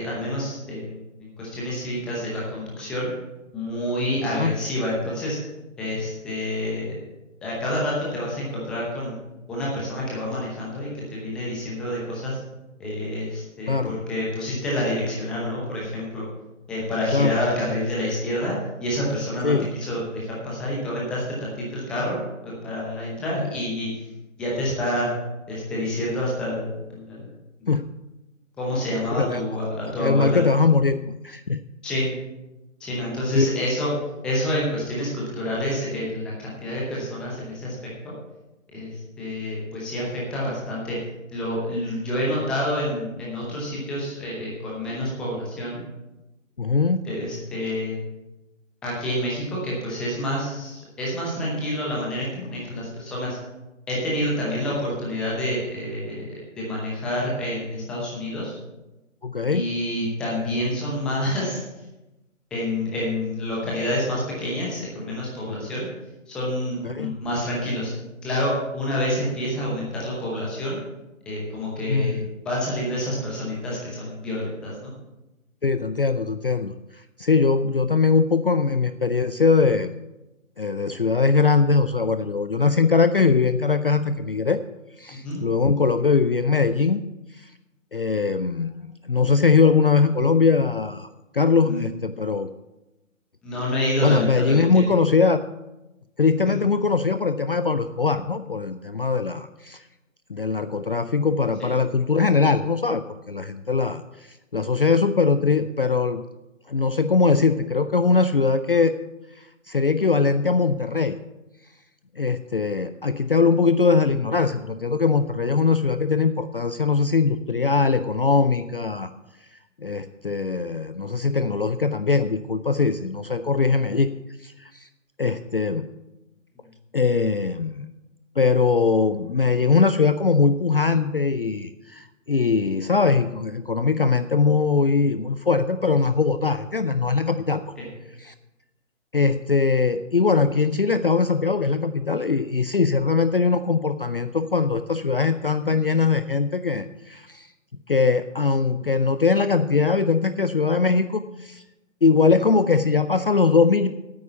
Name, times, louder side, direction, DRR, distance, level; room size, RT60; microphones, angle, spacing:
voice 1, 0.0-3.1 3.5-5.4 5.8-7.0 7.4-9.2 9.5-12.4 12.8-16.3 16.7-18.5 18.8-22.2 22.4-23.9 24.4-25.1 25.5-27.2 27.6-27.7 28.6-30.5 31.8-32.1 32.8-33.9 34.2-38.1 38.7-41.0 41.3-45.8 47.0-48.0 48.8-53.4 53.9-58.6 59.5-61.6 62.5-65.9 66.3-67.9 68.2-70.8 71.3-72.2 72.4-74.9 85.1-85.4 91.6-91.8 93.4-94.7 96.4-96.5 101.6-101.7 137.8-137.9, left 1 dB, ahead, -5 dB, 0.8 m, -28 dB
voice 2, 29.1-29.4 30.0-31.6 33.3-33.7 46.6-47.0 59.2-59.6 66.8-67.2 71.9-72.2 75.6-76.7 77.2-79.9 80.6-84.6 85.0-87.0 87.3-87.5 87.9-91.1 91.3-92.5 94.0-95.4 96.2-99.8 100.3-104.3 104.5-106.2 106.7-108.9 109.4-111.2 112.2-119.1 119.8-124.1 124.4-124.9 125.2-125.9 126.9-127.9 128.4-137.6 138.2-138.3 139.1-147.5 147.9-151.6 152.0-153.9, left 4 dB, 45° left, 11 dB, 0.4 m, -21 dB
9.4 x 8.6 x 6.9 m, 1.0 s
figure-of-eight pair, 145°, 39 cm